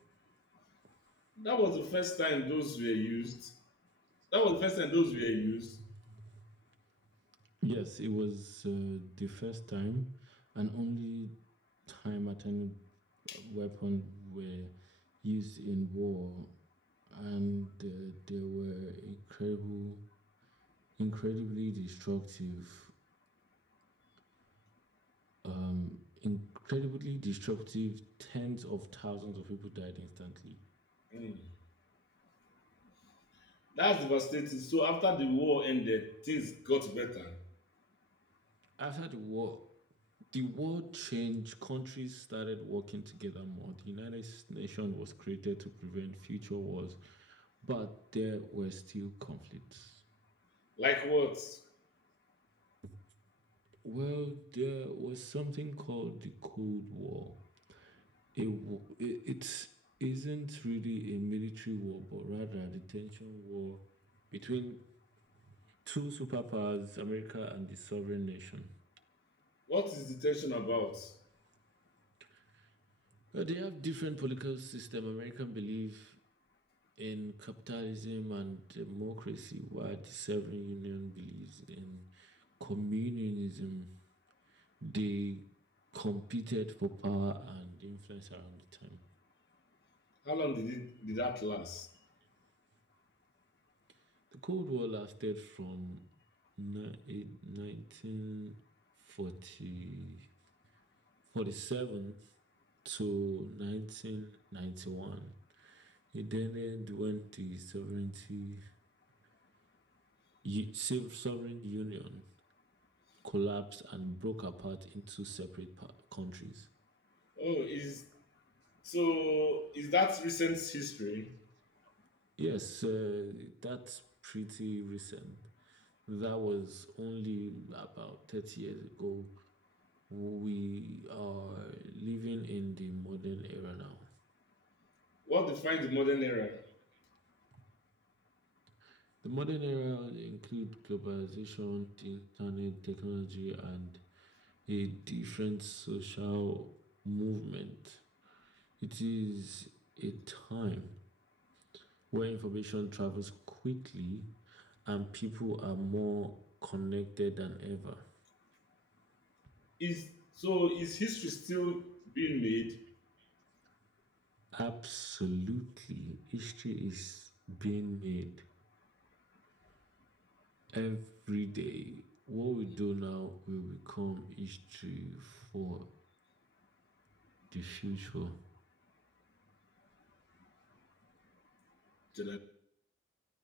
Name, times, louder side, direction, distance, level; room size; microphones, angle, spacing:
voice 1, 1.4-3.5 4.3-5.8 13.3-13.4 31.1-31.4 33.7-37.3 50.8-51.6 69.7-71.1 90.2-91.9 117.4-118.0 118.8-121.3 135.3-136.6 159.8-160.1 160.4-161.9 162.1-162.7 182.1-182.4, left 2 dB, 60° left, 1.6 m, -32 dB
voice 2, 5.7-6.5 7.6-11.3 11.9-12.8 13.3-14.7 15.2-16.5 17.1-20.0 21.0-22.9 25.4-26.4 26.6-30.6 38.8-39.6 40.3-50.0 52.8-52.9 53.8-57.3 57.7-58.0 58.3-59.7 60.0-63.8 64.3-64.8 65.9-68.7 73.3-76.1 77.0-83.9 84.8-85.4 85.9-89.0 91.1-91.2 94.3-96.0 96.6-98.5 99.1-100.3 101.3-102.2 102.8-105.3 105.6-108.7 110.4-112.2 113.2-116.7 122.4-125.4 126.1-129.3 130.1-134.1 138.8-139.0 139.2-143.9 144.2-144.3 144.7-146.7 147.0-148.0 148.3-148.5 148.8-149.7 150.0-150.9 151.7-151.8 152.1-156.3 156.6-158.0 164.5-168.3 170.7-171.0 171.3-175.8 177.5-178.3, right 1 dB, 80° right, 1.2 m, -39 dB
29.0 x 14.5 x 2.7 m
head